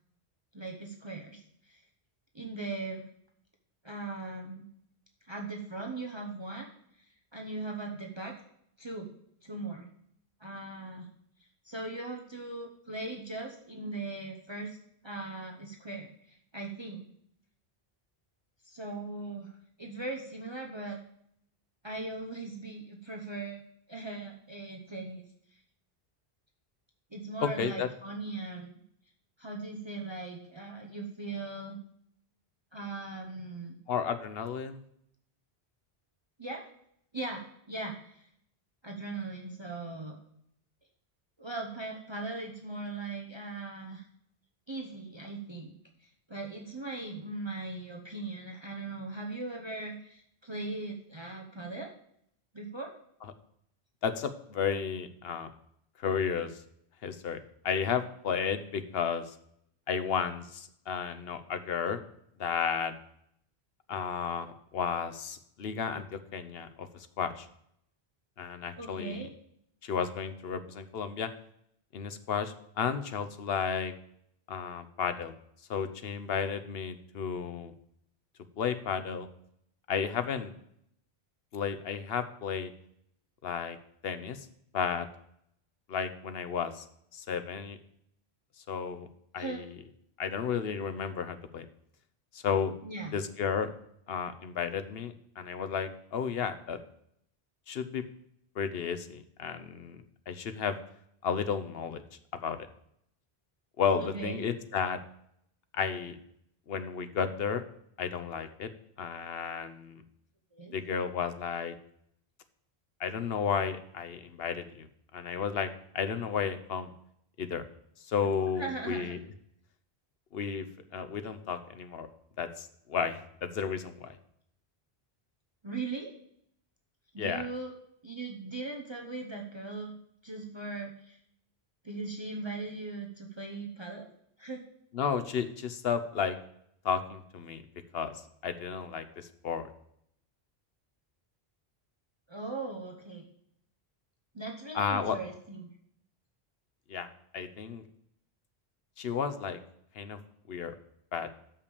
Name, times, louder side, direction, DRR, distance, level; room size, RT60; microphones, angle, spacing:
voice 1, 0.5-1.8 2.3-3.1 3.8-4.7 5.2-6.7 7.0-7.1 7.3-8.3 8.8-9.1 9.4-9.9 10.4-11.1 11.6-14.8 15.0-17.0 18.6-19.5 19.8-21.0 21.8-23.6 23.9-25.2 27.1-28.7 29.4-31.8 32.7-33.7 36.4-36.6 37.1-38.3 38.8-40.2 41.4-44.1 44.7-51.9 52.5-52.9 68.8-69.3 89.4-89.6 92.8-93.2 104.0-104.5 110.5-110.8 118.4-119.1 125.6-126.1 127.1-127.7 128.0-130.0 130.2-131.2 131.8-134.1 134.4-134.6 142.3-143.2 144.3-145.7, right 3 dB, 30° right, 1 dB, 0.9 m, -39 dB
voice 2, 27.4-27.9 33.9-34.8 54.0-55.5 56.0-56.5 57.0-57.4 57.6-59.3 59.9-62.0 62.4-62.9 63.9-66.9 67.2-67.5 68.4-69.2 69.8-71.3 71.9-73.9 74.5-75.3 75.7-77.7 78.6-79.3 79.9-80.5 81.5-82.7 83.4-83.8 84.0-84.5 84.7-85.1 85.9-86.8 87.1-87.8 88.7-89.1 89.3-89.5 90.2-91.7 92.3-92.7 93.1-93.7 94.1-96.8 97.7-98.0 98.6-100.8 101.2-102.0 102.4-102.6 103.8-105.0 105.7-106.2 106.7-107.6 108.0-108.7 109.0-110.0 110.7-111.7 113.0-114.9 115.1-116.9 117.4-117.6 118.1-119.2 120.3-120.7 120.9-122.1 122.4-124.2 127.2-127.4 134.9-136.4 136.8-137.6 137.9-138.1 138.4-139.7 144.7-145.2 146.9-147.1 147.3-147.8 149.0-149.6 149.9-150.2 150.5-150.7 151.1-151.3, left 7 dB, 70° left, 10 dB, 1.0 m, -33 dB
6.7 x 5.6 x 6.9 m, 0.71 s
omnidirectional pair, 1.1 m